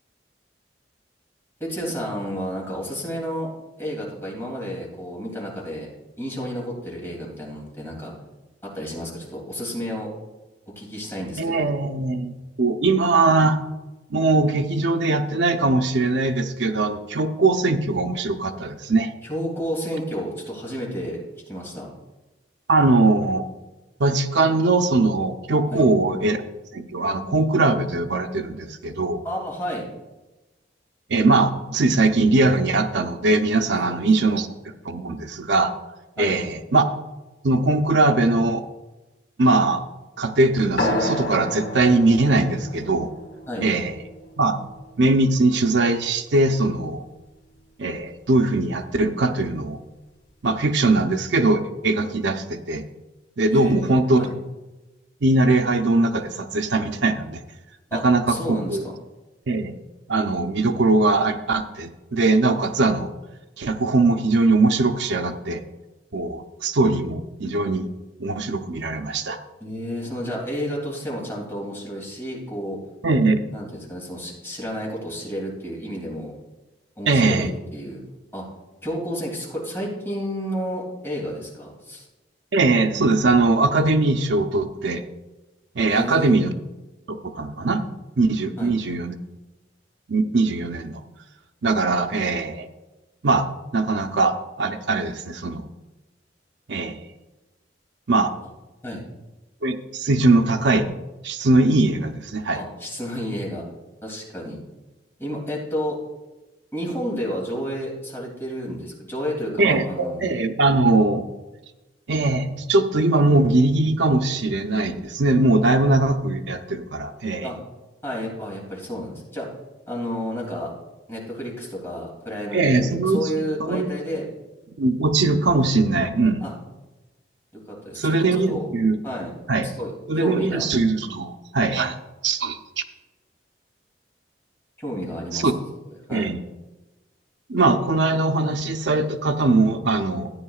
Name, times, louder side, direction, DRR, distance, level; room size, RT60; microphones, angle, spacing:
voice 1, 1.6-3.5 3.8-5.9 6.2-8.1 8.6-10.1 10.7-11.7 19.2-21.2 21.5-21.9 25.7-25.9 29.2-29.9 33.9-34.4 36.2-36.4 43.5-43.7 53.5-54.3 57.9-58.9 69.6-72.8 73.5-76.3 77.0-78.0 78.3-78.5 78.8-82.1 85.9-86.4 88.6-88.7 98.8-99.0 102.5-103.6 104.0-104.6 105.2-106.0 106.7-110.3 117.4-117.6 118.0-119.5 119.9-120.7 121.1-124.3 126.4-126.5 127.7-128.7 129.0-129.3 129.6-130.7 134.8-135.5 136.1-136.3, equal, 15° left, -3 dB, 2.9 m, -31 dB
voice 2, 11.4-12.3 12.6-13.6 14.1-19.1 22.7-23.5 24.0-26.4 26.7-29.2 31.1-34.5 34.8-35.7 36.2-36.8 37.4-38.6 39.4-39.8 40.2-43.1 43.6-44.0 44.4-44.6 45.0-47.0 47.8-49.8 50.4-52.8 53.4-54.2 55.2-57.4 57.9-58.8 59.5-59.8 60.1-63.1 63.6-65.6 66.1-67.9 68.2-69.4 73.0-73.4 77.1-77.5 82.5-85.0 85.8-86.5 87.1-87.8 88.2-89.2 90.1-91.0 91.6-92.7 93.2-93.5 93.7-95.6 96.7-97.0 98.1-98.3 99.6-100.9 101.2-102.6 109.6-111.2 112.1-117.5 122.5-123.3 123.6-124.2 124.8-126.4 128.0-129.0 129.5-129.7 130.1-131.9 132.2-132.6 135.3-135.5 136.1-136.4 137.5-140.3, right 2 dB, 75° right, 6 dB, 0.7 m, -21 dB
sound 1, 40.8-45.8, left 1 dB, 80° left, 2.6 m, -30 dB
14.0 x 9.2 x 2.4 m, 1.1 s
head